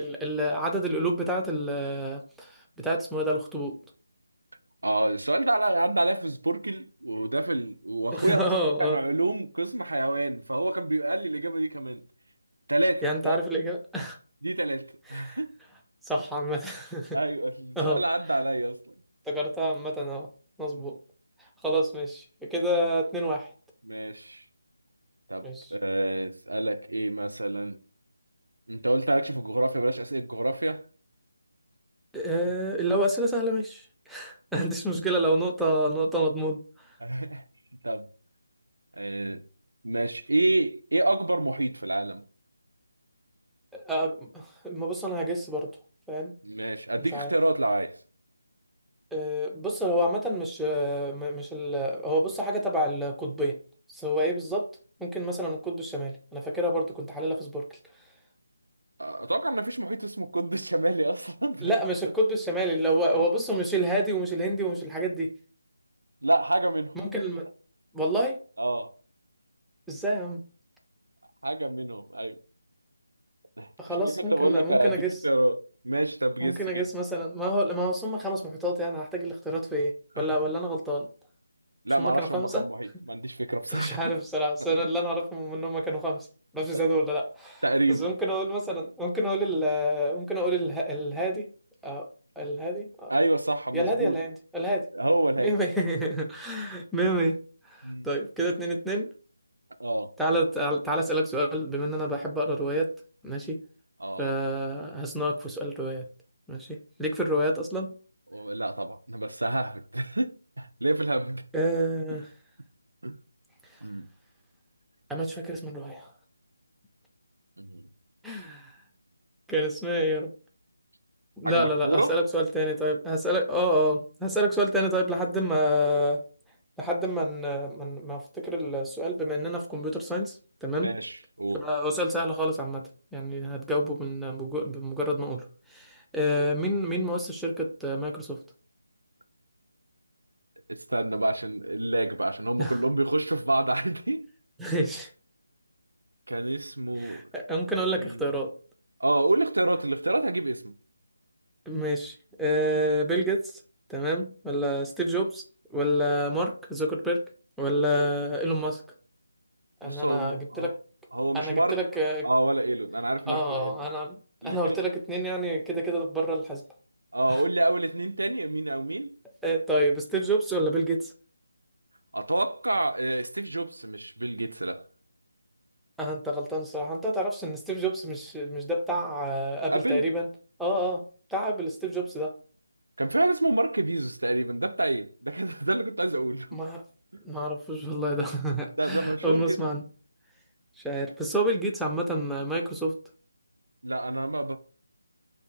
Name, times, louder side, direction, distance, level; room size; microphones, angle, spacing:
voice 1, 0.0-3.8 8.1-9.0 13.0-14.2 15.1-15.4 16.0-17.2 17.8-18.0 19.3-20.3 20.6-21.0 21.6-23.5 25.4-25.7 32.1-36.6 43.7-45.7 46.1-46.3 47.1-47.3 49.1-53.6 53.9-54.7 55.0-57.7 61.6-65.3 67.0-67.5 67.9-68.4 69.9-70.4 73.8-75.1 76.4-81.1 82.0-82.6 83.7-86.3 86.5-87.6 87.9-91.5 91.8-92.1 92.4-93.1 93.7-94.9 95.4-97.4 97.8-99.1 100.2-102.9 103.2-103.6 104.2-106.1 106.5-107.9 111.5-112.3 115.1-116.1 118.2-118.7 119.5-120.3 121.4-126.2 126.8-130.9 131.5-138.4 142.6-142.8 144.6-145.1 147.0-148.5 151.7-153.5 153.9-155.4 155.7-157.2 157.6-158.8 159.8-160.8 161.3-162.3 163.3-164.2 164.4-166.6 167.3-167.4 169.4-171.1 176.0-180.3 180.6-181.0 181.3-182.3 186.5-186.8 187.2-189.8 190.8-193.0, right 1 dB, ahead, 0.4 m, -28 dB
voice 2, 4.8-8.5 8.8-12.0 12.7-13.4 14.4-15.5 17.1-18.9 20.7-20.9 23.8-24.4 25.3-27.8 28.7-30.8 34.9-35.0 37.0-37.4 37.8-38.1 39.0-39.4 39.8-42.2 46.4-47.9 59.0-61.8 66.2-66.9 68.6-68.9 71.4-72.4 73.6-76.8 80.2-80.3 81.8-84.1 84.6-84.9 86.7-86.8 87.6-88.1 93.1-94.2 94.9-95.5 97.8-98.1 99.8-100.1 104.0-104.3 108.3-111.4 113.0-113.2 113.8-114.1 117.6-117.8 121.4-122.1 130.8-131.6 140.7-144.3 144.7-144.8 146.3-147.2 147.8-148.3 149.0-150.7 159.8-160.7 161.1-161.8 162.2-163.9 164.4-164.8 167.1-169.1 172.1-174.8 179.7-180.1 183.0-186.6 188.8-189.6 193.8-194.6, right 2 dB, 85° right, 0.5 m, -27 dB
2.5 x 2.4 x 3.8 m
figure-of-eight pair, 165°, 0 cm